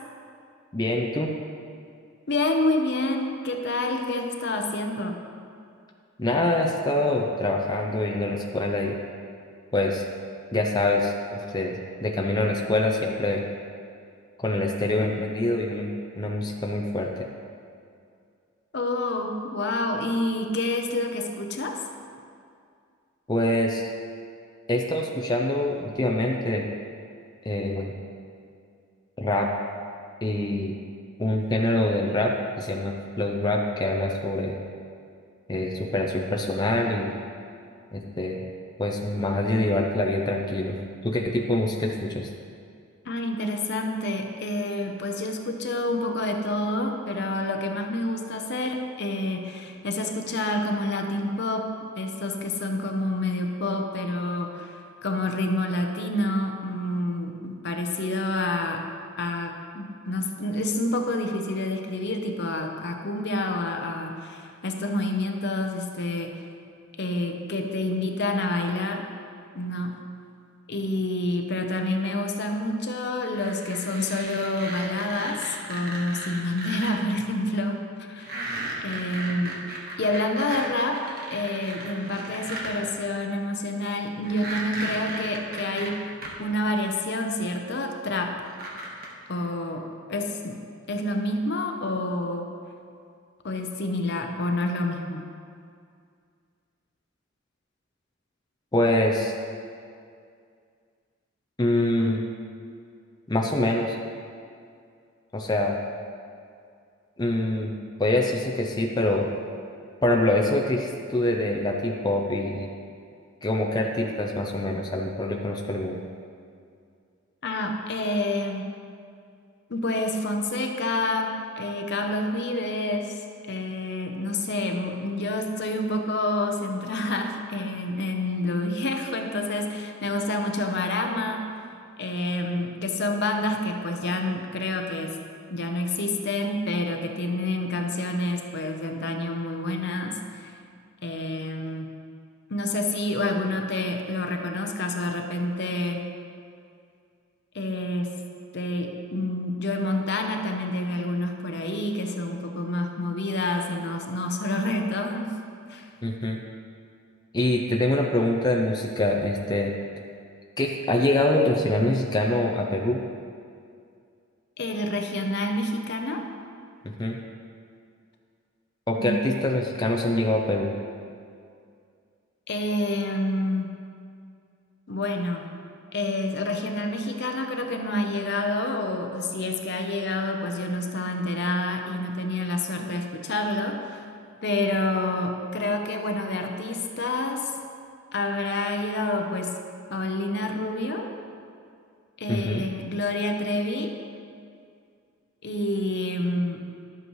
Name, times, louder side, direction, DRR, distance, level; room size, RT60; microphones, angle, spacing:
voice 1, 0.7-1.3 6.2-9.0 9.7-10.0 10.5-13.4 14.4-17.1 23.3-23.8 24.7-26.7 27.4-27.9 29.2-29.5 30.2-30.8 31.2-34.6 35.5-37.1 37.9-38.4 38.8-40.7 41.0-42.3 98.7-99.3 101.6-102.2 103.3-104.0 105.3-105.8 107.2-107.7 108.0-109.3 110.0-112.7 113.4-116.0 156.0-156.4 157.3-159.7 160.6-163.0 166.8-167.2 168.9-170.7 192.3-192.6, left 1 dB, 20° left, 1 dB, 0.6 m, -25 dB
voice 2, 2.3-5.2 18.7-21.8 43.1-58.9 59.2-66.4 67.0-69.1 69.5-70.0 70.7-78.4 78.8-79.6 80.0-81.0 81.3-86.1 86.4-88.3 89.3-92.5 93.4-95.3 117.4-118.7 119.7-123.2 123.5-131.5 132.0-135.2 135.5-140.5 141.0-142.0 142.5-146.1 147.5-148.2 148.5-155.4 155.7-155.9 164.6-166.3 169.0-169.2 172.5-173.8 174.9-175.6 175.9-184.0 184.4-187.5 188.1-189.5 189.9-191.1 192.2-194.0 195.4-196.7, left 2 dB, 55° left, 4 dB, 0.8 m, -28 dB
sound 1, 73.3-76.9 78.2-82.7 84.2-86.3 87.4-87.5 88.4-89.1, right 2 dB, 50° right, 1.4 m, -35 dB
11.5 x 7.9 x 3.1 m, 2.3 s
head